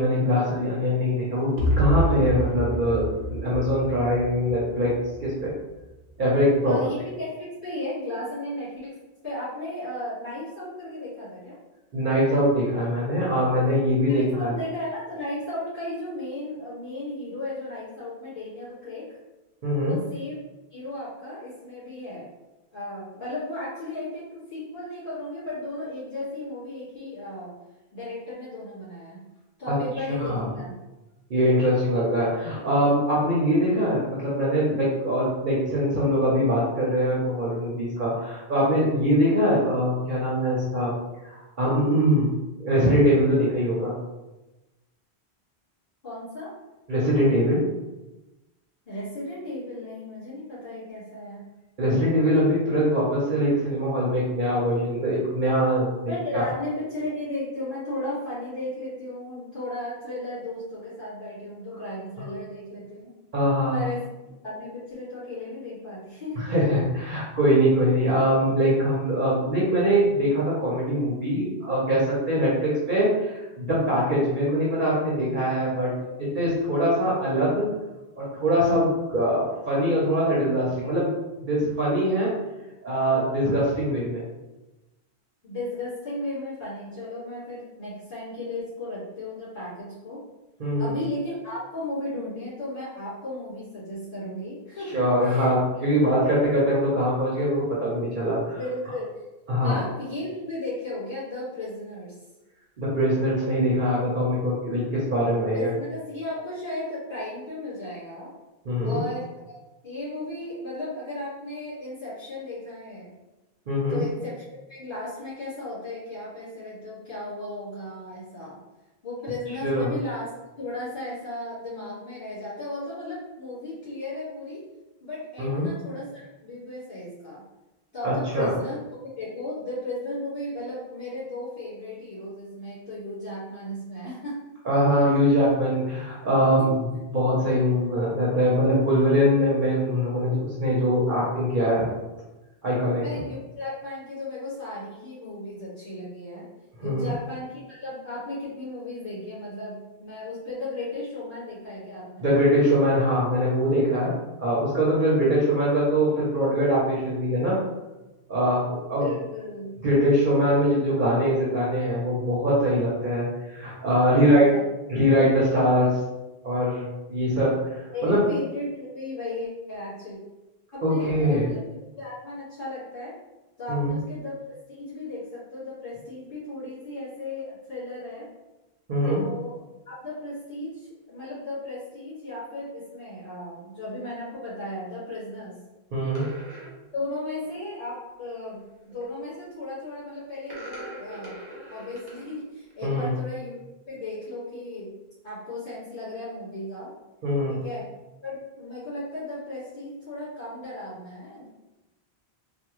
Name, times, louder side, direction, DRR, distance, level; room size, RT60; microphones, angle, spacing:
voice 1, 0.0-4.9 5.2-5.5 6.2-6.8 11.9-14.5 19.6-20.0 29.7-29.8 30.2-30.5 31.3-40.9 41.2-42.3 42.6-43.9 46.9-47.6 51.8-56.4 63.3-63.8 66.4-75.9 76.2-77.6 78.2-81.1 81.4-82.3 82.8-84.2 90.6-91.0 94.9-98.6 99.5-99.8 102.8-105.7 108.6-109.0 113.7-114.0 119.6-119.9 125.4-125.7 128.0-128.5 134.6-136.9 137.1-141.9 142.6-143.0 146.8-147.0 152.2-154.1 154.4-157.6 158.3-159.1 159.8-164.5 164.9-166.0 166.4-168.2 170.8-171.5 173.7-173.9 178.9-179.2 185.9-186.3 192.8-193.1 197.2-197.6, equal, 55° right, -6 dB, 0.9 m, -23 dB
sound 1, 1.6-5.5, equal, 90° right, 0.9 m, -28 dB
voice 2, 6.6-9.0 9.2-11.6 14.1-19.2 19.8-20.4 20.7-22.3 22.7-27.5 27.9-29.3 29.6-30.8 46.0-46.6 48.9-51.5 56.1-63.1 63.7-64.0 64.4-66.4 85.4-90.2 90.8-95.5 96.0-96.4 98.6-99.1 99.6-102.1 105.5-108.3 108.8-109.6 109.8-113.1 113.9-114.4 114.7-118.6 119.0-120.3 120.6-124.6 125.0-127.4 127.9-128.8 129.2-134.4 136.6-136.8 143.0-146.5 146.8-152.3 158.9-159.8 164.1-164.6 167.9-170.2 170.7-173.2 173.6-178.3 179.0-179.6 179.9-185.6 186.9-191.4 191.7-193.5 193.9-194.9 195.2-196.9 197.5-197.9 198.2-201.5, left 1 dB, 55° left, -14 dB, 1.9 m, -35 dB
sound 2, 186.1-186.8 188.7-189.0 190.4-192.4 192.7-192.9, equal, 25° right, 0.8 m, -41 dB
3.4 x 2.3 x 3.0 m, 1.0 s
omnidirectional pair, 1.1 m